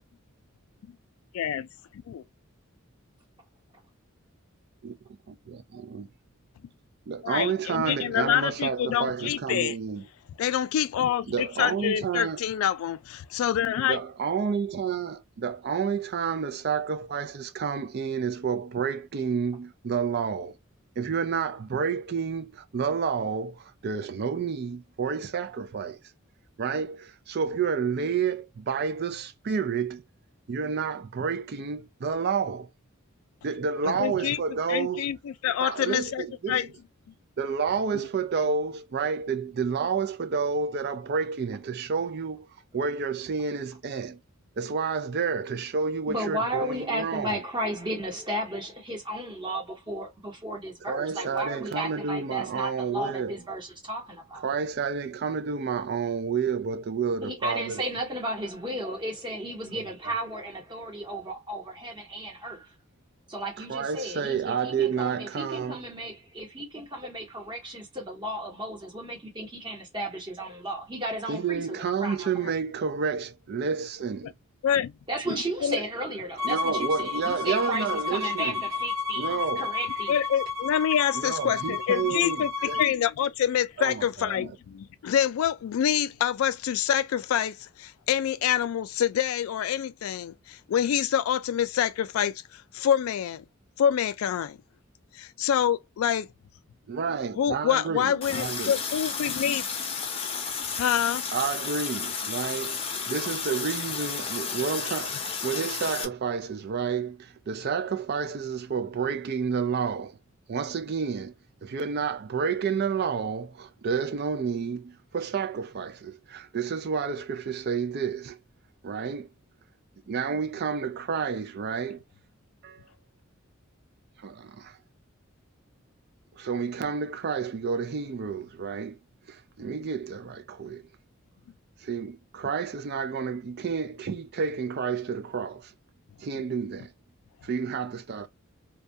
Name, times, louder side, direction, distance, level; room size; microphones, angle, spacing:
voice 1, 1.4-1.7 2.1-2.2 7.2-9.8 10.4-14.0 33.8-34.4 34.7-36.7 72.6-72.7 74.2-74.3 74.6-74.9 75.6-75.8 80.1-93.4 93.8-94.6 95.1-96.3 97.4-99.6 100.8-101.2, left 9 dB, 85° left, 0.3 m, -26 dB
voice 2, 7.1-10.0 11.3-12.4 13.8-20.6 21.0-26.0 26.6-30.0 30.5-32.7 33.4-35.0 35.6-36.7 37.4-42.5 42.7-44.2 44.6-47.4 50.9-53.3 54.4-57.8 63.7-65.8 71.3-74.3 76.4-78.6 79.2-79.7 81.1-82.8 83.8-84.5 96.9-98.7 101.3-102.8 103.1-105.1 105.4-110.2 110.5-111.3 111.6-118.4 118.8-119.3 120.1-122.0 122.6-122.8 124.2-124.7 126.4-129.0 129.6-130.8 131.8-135.7 136.2-136.9 137.4-138.3, right 6 dB, 50° right, 0.4 m, -30 dB
voice 3, 46.1-54.5 57.2-62.7 63.3-72.5 75.1-80.2, right 1 dB, 25° right, 1.0 m, -34 dB
Bowed string instrument, 76.4-82.9, left 5 dB, 65° right, 0.8 m, -31 dB
Water tap faucet, 98.2-106.0, left 6 dB, 30° left, 0.5 m, -32 dB
2.3 x 2.2 x 2.6 m
head